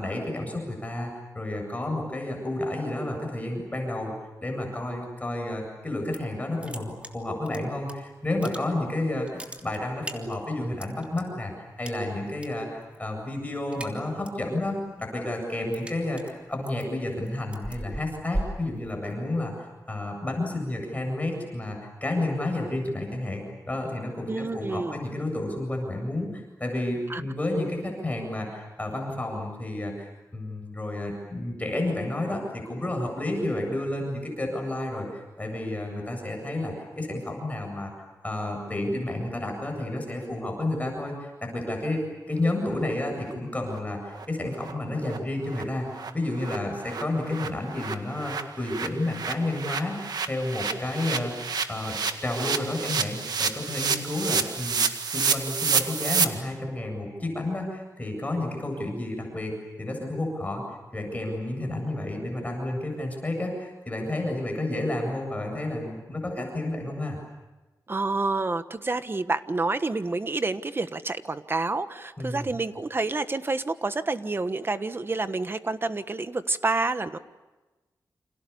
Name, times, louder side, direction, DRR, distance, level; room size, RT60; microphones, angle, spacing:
voice 1, 0.0-4.1 4.4-11.5 11.8-19.5 19.9-37.9 38.2-42.0 42.3-45.9 46.1-54.8 55.1-59.5 59.8-60.6 60.9-67.2 72.2-72.5, left 1 dB, 20° left, 1 dB, 8.0 m, -31 dB
sound 1, 5.9-6.4 6.6-7.9 8.3-8.9 9.2-11.2 11.8-12.5 12.8-13.1 13.4-14.5 14.9-19.4, right 1 dB, 15° right, 3.3 m, -37 dB
voice 2, 24.3-25.0 27.1-27.2 67.9-77.2, right 3 dB, 35° right, 11 dB, 1.3 m, -28 dB
sound 2, 43.3-43.4 43.7-43.8 44.1-44.3 44.6-44.7 45.0-45.2 45.5-45.6 46.0-46.1 46.3-56.2, right 5 dB, 80° right, 1.9 m, -29 dB
29.5 x 27.5 x 7.1 m, 1.1 s
wide cardioid pair, 95°, 7 cm